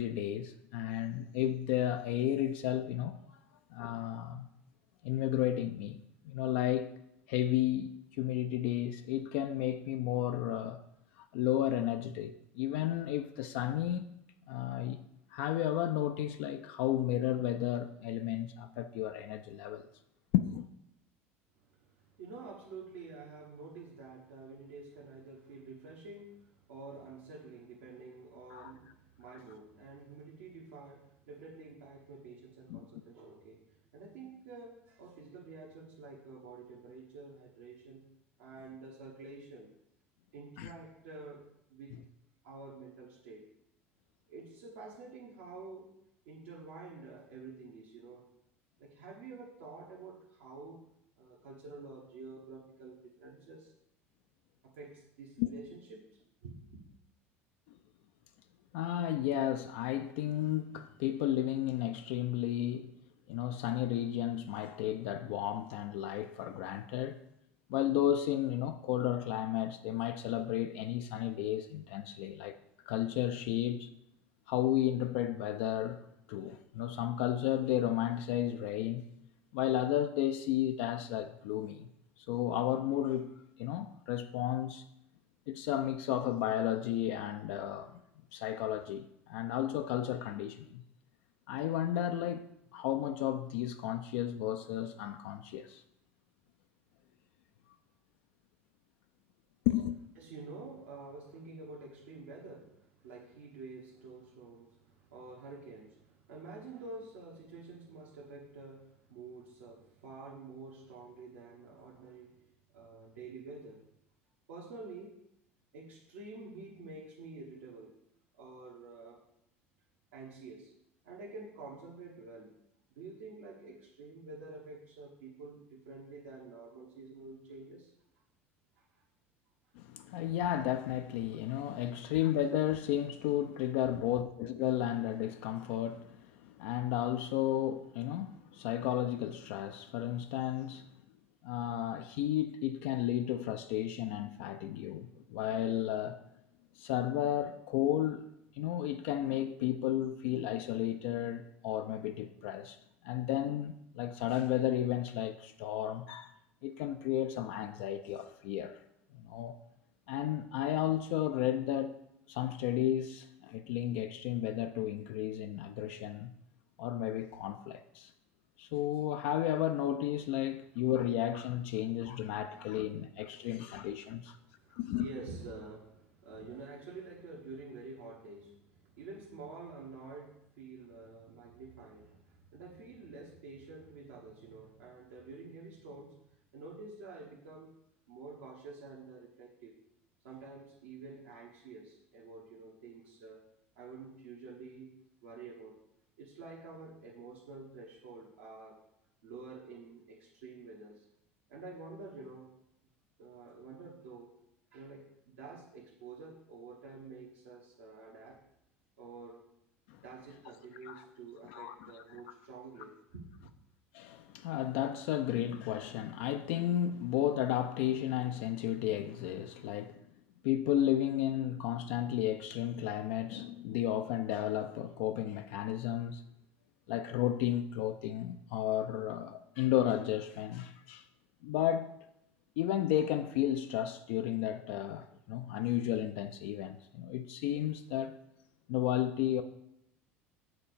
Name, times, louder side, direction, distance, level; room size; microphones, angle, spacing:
voice 1, 0.0-3.4 3.7-4.5 5.0-7.0 7.3-10.8 11.2-14.0 14.5-15.0 15.3-19.9 20.3-20.6 28.5-28.7 32.7-32.8 40.6-40.7 55.4-55.5 58.7-62.9 63.3-67.2 67.7-72.6 72.9-73.9 74.5-76.0 76.3-79.0 79.5-81.9 82.2-83.3 83.6-84.9 85.5-88.0 88.3-90.8 91.5-92.5 92.7-95.8 99.7-100.0 129.8-140.9 141.4-146.2 146.8-148.2 148.6-152.8 153.0-156.4 156.6-158.8 159.2-159.6 160.1-161.9 162.3-166.3 166.8-168.1 168.6-174.4 174.7-175.1 209.9-210.0 210.9-211.0 211.5-211.9 213.9-220.0 220.4-226.2 226.9-231.0 231.4-231.9 232.6-238.2 238.7-239.4, left 12 dB, 60° left, 0.4 m, -33 dB
voice 2, 21.5-38.1 38.4-39.7 40.3-42.0 42.4-43.5 44.3-45.9 46.2-48.3 48.8-50.8 51.2-53.7 54.6-56.1 56.4-56.8 100.2-112.5 112.7-113.9 114.5-115.2 115.7-117.9 118.3-119.2 120.1-120.7 121.0-122.5 122.9-127.9 128.8-129.0 133.9-134.0 171.9-172.2 172.5-172.8 173.4-173.6 174.4-187.8 188.1-189.8 190.2-193.4 193.7-195.8 196.2-198.8 199.2-201.1 201.5-202.5 203.2-204.4 204.7-208.4 209.0-209.5 210.0-213.5, right 3 dB, 65° right, 1.3 m, -49 dB
7.8 x 4.1 x 6.8 m
figure-of-eight pair, 70°, 7 cm